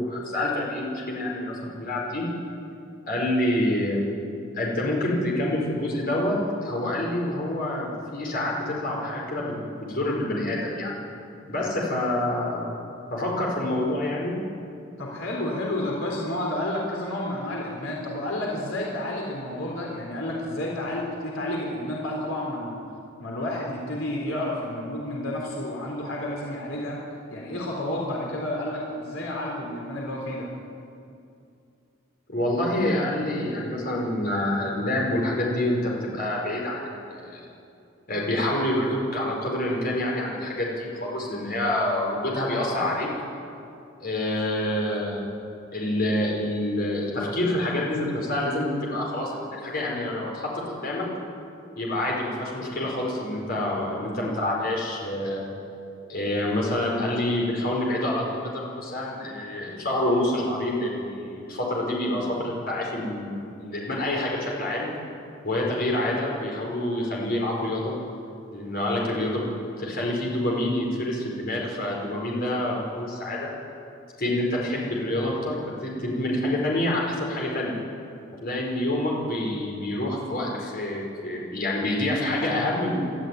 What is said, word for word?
فسالته يعني ايه المشكله يعني اصلا في اللعب دي. قال لي انت ممكن تكمل في الجزء دوت. هو قال لي ان هو في اشاعات بتطلع وحاجات كده بت- بتضر بالبني ادم يعني. بس ف بفكر في الموضوع يعني. طب حلو حلو، ده كويس ان هو ده قال لك كذا نوع من انواع الادمان. طب وقال لك ازاي تعالج الموضوع ده؟ يعني قال لك ازاي تعالج تبتدي تعالج الادمان بعد طبعا ما ال- ما الواحد يبتدي يعرف ان المدمن ده نفسه عنده حاجه لازم يعالجها؟ يعني ايه خطوات بعد كده؟ قال لك ازاي اعالجه الادمان اللي هو فيه ده؟ والله قال لي يعني مثلا اللعب والحاجات دي انت بتبقى بعيد عن ال... بيحاولوا يبعدوك على قدر الامكان يعني عن الحاجات دي خالص، لان هي وجودها بيأثر عليك. آه، ال- ال- التفكير في الحاجات دي ذات نفسها لازم تبقى خلاص الحاجه يعني لو اتحطت قدامك يبقى عادي، ما فيهاش مشكله خالص ان انت ان انت ما تلعبهاش. آه، آه، مثلا قال لي بنحاول نبعده على قد ما نقدر مثلا آه، شهر ونص شهرين، لان الفتره دي بيبقى فتره تعافي من من ادمان اي حاجه بشكل عام، وهي تغيير عاده بيحاولوا يخلوه يلعب رياضه. لان قال لك الرياضه بتخلي فيه دوبامين يتفرز في الدماغ، فالدوبامين ده هرمون السعاده. تبتدي ان انت تحب الرياضه اكتر، فتبتدي تدمن حاجه تانية على حساب حاجه تانية. هتلاقي ان يومك بي بيروح في وقت في, في يعني بيضيع في حاجه اهم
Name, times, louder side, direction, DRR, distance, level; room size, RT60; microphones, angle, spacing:
voice 1, 0.0-2.3 3.1-4.1 4.5-11.0 11.5-12.7 13.1-14.4 32.3-37.4 38.1-43.1 44.0-45.2 45.7-51.1 51.8-55.4 56.1-64.9 65.4-67.9 68.5-69.5 69.8-73.5 74.2-75.6 75.8-77.7 78.4-83.0, left 1 dB, 45° left, -2 dB, 5.2 m, -27 dB
voice 2, 15.0-22.8 23.2-27.0 27.3-30.5, left 1 dB, 75° left, -2 dB, 3.7 m, -30 dB
24.0 x 13.0 x 9.4 m, 2.5 s
head